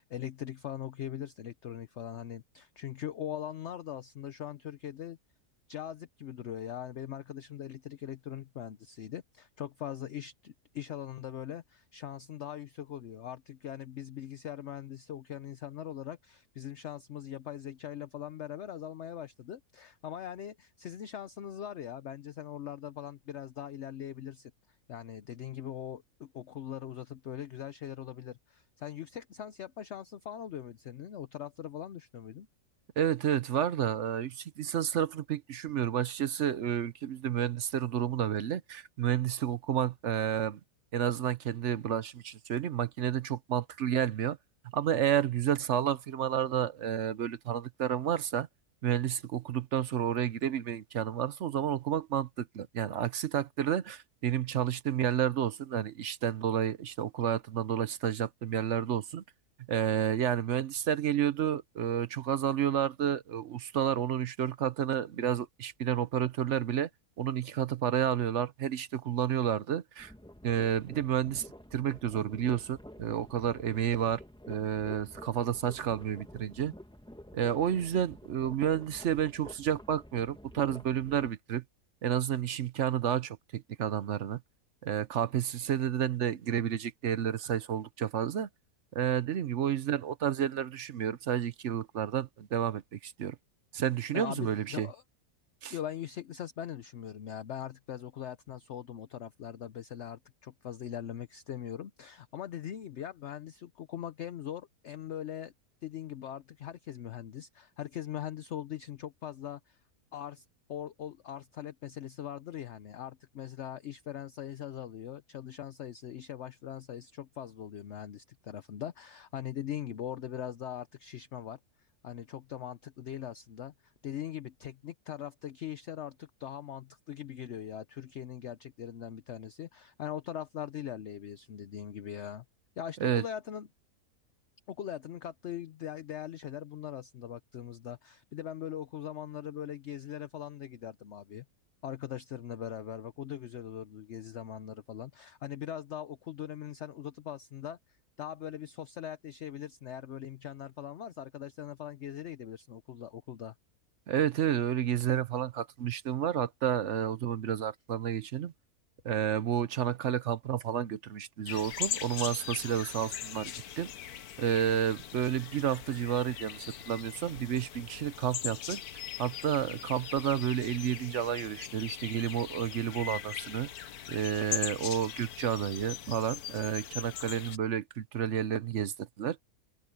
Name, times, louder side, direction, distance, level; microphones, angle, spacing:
voice 1, 0.0-5.2 5.7-24.5 24.9-32.5 94.1-95.0 95.7-105.5 105.8-109.8 110.1-121.6 122.0-132.4 132.8-133.7 134.7-141.4 141.8-147.8 148.2-153.5, left 10 dB, 55° left, 0.9 m, -41 dB
voice 2, 33.0-40.6 40.9-44.4 44.7-48.5 48.8-59.2 59.7-66.9 67.2-70.1 70.4-71.5 71.7-74.2 74.5-76.7 77.3-81.6 82.0-84.4 84.8-88.5 88.9-93.4 93.7-94.9 95.6-95.7 133.0-133.2 154.1-158.5 159.0-163.9 164.4-168.8 169.2-173.7 174.1-179.4, right 10 dB, 60° right, 0.9 m, -30 dB
toxic area, 70.0-81.3, equal, 5° left, 1.1 m, -50 dB
sound 1, 161.4-177.6, left 10 dB, 85° left, 1.4 m, -40 dB
omnidirectional pair, 1.6 m